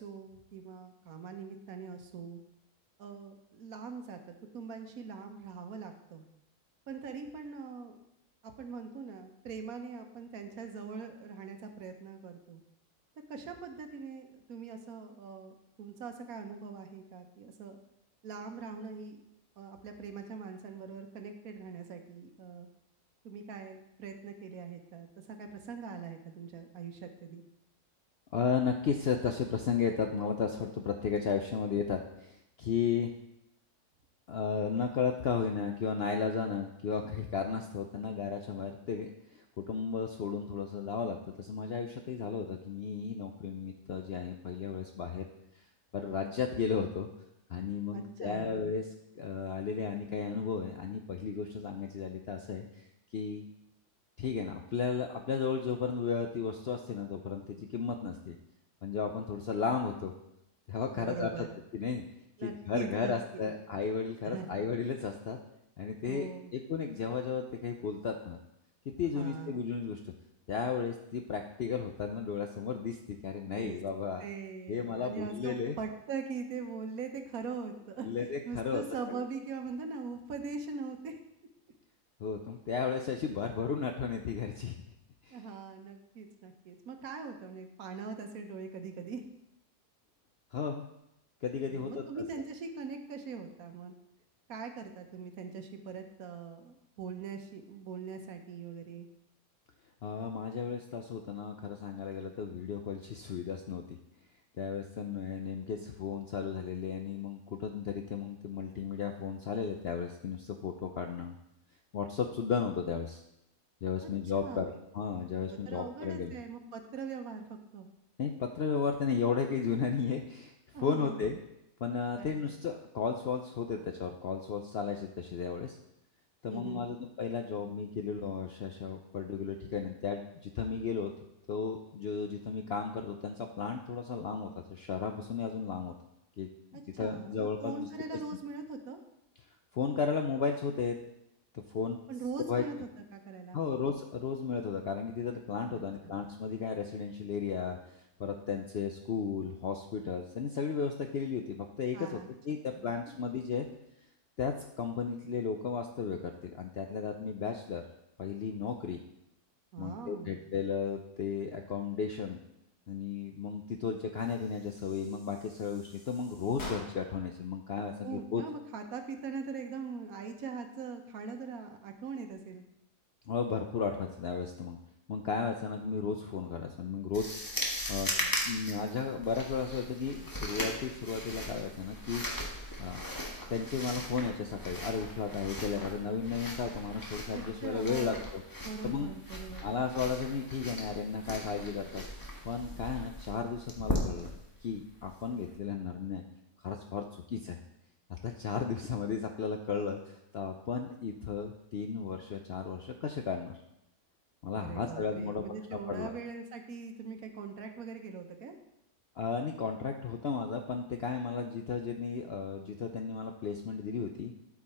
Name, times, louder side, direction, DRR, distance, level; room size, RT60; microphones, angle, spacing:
voice 1, 0.0-2.4 3.0-4.2 4.5-6.2 6.9-8.0 8.4-12.6 13.3-17.8 18.2-19.2 19.6-22.7 23.2-27.4 47.9-48.5 60.9-61.5 62.4-63.5 64.2-64.5 66.0-66.5 69.1-69.7 73.5-73.8 74.2-78.1 78.5-81.2 85.3-89.3 91.7-93.9 94.5-99.1 114.0-114.1 114.4-114.8 115.5-117.9 120.7-121.4 122.2-122.3 126.5-126.9 136.9-139.0 142.1-143.6 145.7-146.1 151.9-152.9 159.7-160.4 167.7-172.6 187.3-188.2 188.6-189.6 204.6-208.6, right 5 dB, 70° right, 6 dB, 1.3 m, -42 dB
voice 2, 28.3-33.1 34.3-45.3 45.9-47.1 47.5-48.9 49.2-52.9 53.1-53.4 54.2-58.4 58.8-60.1 60.7-61.5 61.7-62.0 62.4-65.4 65.8-68.4 69.0-70.0 70.5-74.2 74.7-75.8 78.0-79.2 82.2-84.8 85.2-85.4 90.5-90.9 91.4-92.1 100.0-103.8 104.6-111.3 111.9-113.2 113.8-116.3 118.2-121.4 121.8-125.8 126.4-131.1 131.5-135.9 136.4-138.2 139.7-141.0 141.5-142.0 142.5-142.6 143.5-153.7 154.4-157.8 158.2-159.0 159.8-162.4 162.9-168.4 173.3-174.8 175.1-177.4 177.9-182.2 182.8-183.0 183.5-188.4 188.8-189.1 189.6-192.0 192.4-194.3 194.6-196.2 196.6-197.6 198.2-203.6 204.4-206.1 209.2-214.3, left 6 dB, 65° left, 4 dB, 0.6 m, -34 dB
sound 1, 164.1-167.3, left 2 dB, 85° left, 2.3 m, -48 dB
sound 2, 177.1-195.5, left 1 dB, 15° left, 1.1 m, -39 dB
12.0 x 4.9 x 4.2 m, 0.83 s
omnidirectional pair, 1.6 m